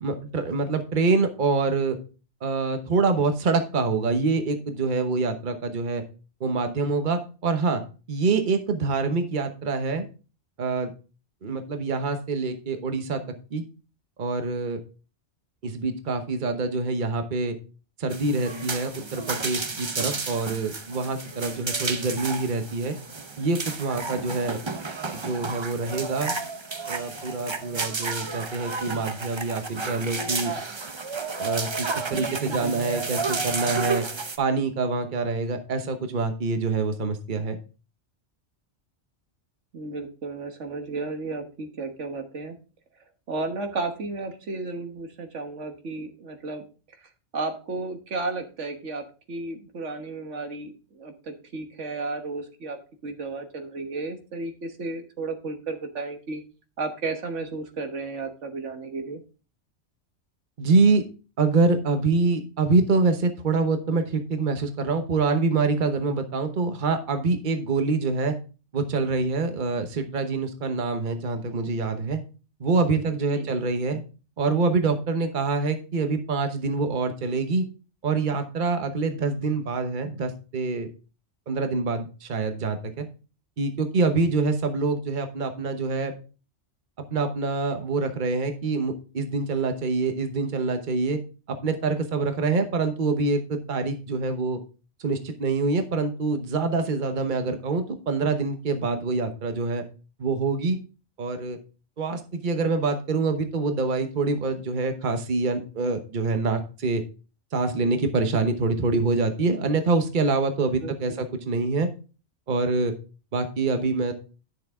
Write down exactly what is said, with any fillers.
म ट मतलब ट्रेन और अ, थोड़ा बहुत सड़क का होगा। ये एक जो है वो यात्रा का जो है वो माध्यम होगा और हाँ, ये एक धार्मिक यात्रा है अ, मतलब यहाँ से लेके ओडिशा तक की और इस बीच काफ़ी ज़्यादा जो है यहाँ पे सर्दी रहती है उत्तर प्रदेश की तरफ और वहाँ की तरफ जो है थोड़ी गर्मी भी रहती है। ये कुछ वहाँ का जो है जो है वो रहेगा अ, पूरा पूरा जो कहते हैं कि माध्यम या फिर कह लो कि अ, कि किस तरीके से जाना है, कैसे करना है, पानी का वहाँ क्या रहेगा, ऐसा कुछ वहाँ की ये जो है वो समस्या है। बिल्कुल, मैं समझ गया जी आपकी क्या-क्या बातें हैं। और ना काफ़ी मैं आपसे ये ज़रूर पूछना चाहूँगा कि मतलब आपको क्या लगता है कि आपकी पुरानी बीमारी अब तक ठीक है या रोज़ की आपकी कोई दवा चल रही है? इस तरीके से थोड़ा खुलकर बताएँ कि आप कैसा महसूस कर रहे हैं यात्रा पे जाने के लिए? जी, अगर अभी अभी तो वैसे थोड़ा बहुत तो मैं ठीक-ठीक महसूस कर रहा हूँ। पुरानी बीमारी का अगर मैं बताऊँ तो हाँ, अभी एक गोली जो है वो चल रही है अ, सिट्राजिन उसका नाम है जहाँ तक मुझे याद है। वो अभी तक जो है जी, चल रही है और वो अभी डॉक्टर ने कहा है कि अभी पाँच दिन वो और चलेगी और यात्रा अगले दस दिन बाद है, दस से पंद्रह दिन बाद शायद जहाँ तक है कि क्योंकि अभी जो है सब लोग जो है अपना-अपना जो है अपना-अपना वो रख रहे हैं कि मु इस दिन चलना चाहिए, इस दिन चलना चाहिए। अपने तर्क सब रख रहे हैं, परंतु अभी एक तारीख जो है वो सुनिश्चित नहीं हुई है, परंतु ज़्यादा से ज़्यादा मैं अगर कहूँ तो पंद्रह दिन के बाद वो यात्रा जो है वो होगी। और स्वास्थ्य की अगर मैं बात करूँ अभी तो वो दवाई थोड़ी बहुत जो है खाँसी या अ, जो है नाक से साँस लेने की परेशानी थोड़ी-थोड़ी हो जाती है। अन्यथा उसके अलावा तो अभी तक बिल्कुल। ऐसा कुछ नहीं है और बाकी अभी मैं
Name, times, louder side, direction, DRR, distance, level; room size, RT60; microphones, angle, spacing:
voice 1, 0.0-2.0 2.4-6.0 6.4-7.8 8.1-10.1 10.6-10.9 11.4-13.2 13.5-13.6 14.2-14.8 15.6-17.5 18.0-23.0 23.4-24.6 25.1-26.3 26.9-30.5 31.4-34.0 34.4-37.6 60.6-61.0 61.4-68.4 68.7-72.2 72.6-74.0 74.4-77.7 78.0-80.9 81.5-83.1 83.6-86.1 87.1-91.2 91.5-94.6 95.0-99.8 100.2-100.8 101.2-101.6 102.0-107.0 107.5-111.9 112.5-112.9 113.3-114.1, right 3 dB, 45° right, 7 dB, 1.1 m, -25 dB
sound 1, 18.1-34.4, right 4 dB, 30° right, 0.7 m, -32 dB
voice 2, 39.7-42.6 43.3-46.6 47.3-52.8 53.0-56.4 56.8-59.2 73.1-73.5 110.8-111.2, right 3 dB, 90° right, 5 dB, 1.7 m, -33 dB
10.5 x 6.8 x 3.6 m, 0.34 s
omnidirectional pair, 1.2 m